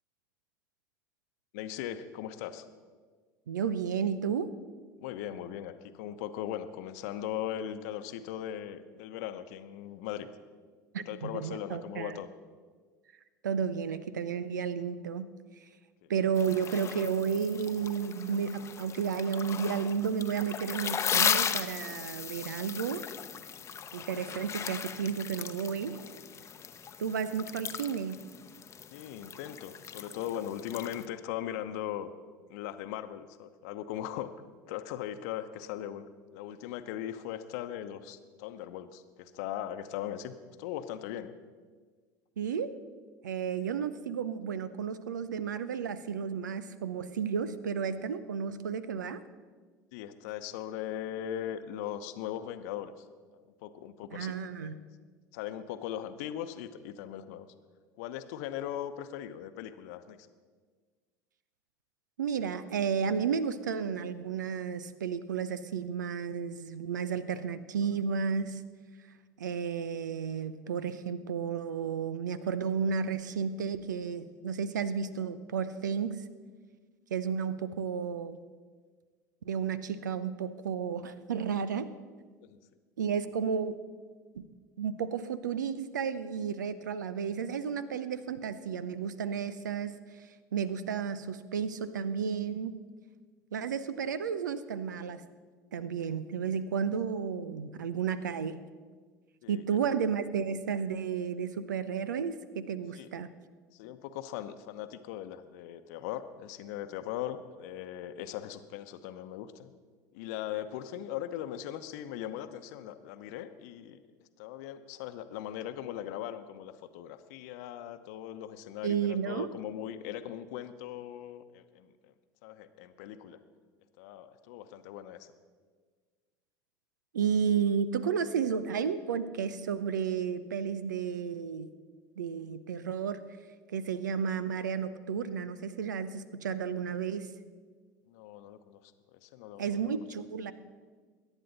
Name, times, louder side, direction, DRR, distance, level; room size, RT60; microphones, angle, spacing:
voice 1, 1.5-2.6 5.0-10.3 11.1-12.3 16.0-16.1 28.9-32.1 32.5-34.3 34.7-41.3 49.9-53.0 53.3-54.4 54.6-54.8 55.3-57.5 57.9-60.2 82.4-82.6 99.4-99.6 103.0-103.1 103.7-109.7 110.1-114.0 114.4-121.9 122.4-123.4 124.0-125.3 138.1-139.9, left 11 dB, 60° left, 10 dB, 0.9 m, -39 dB
voice 2, 3.5-4.5 10.9-12.1 13.4-15.3 16.1-23.0 23.9-26.0 27.0-28.2 42.4-42.7 43.2-49.2 54.1-54.8 62.2-68.6 69.4-76.2 77.1-78.4 79.4-81.9 83.0-83.8 84.4-84.5 84.8-90.0 90.5-92.8 93.5-95.2 95.7-98.6 99.5-103.3 118.8-119.5 127.1-131.7 132.2-133.2 133.7-137.3 139.6-140.5, right 7 dB, 75° right, 15 dB, 0.7 m, -32 dB
sound 1, 16.4-31.1, left 7 dB, 30° left, 0.8 m, -36 dB
22.5 x 10.0 x 4.0 m, 1.5 s
figure-of-eight pair, 70°, 10 cm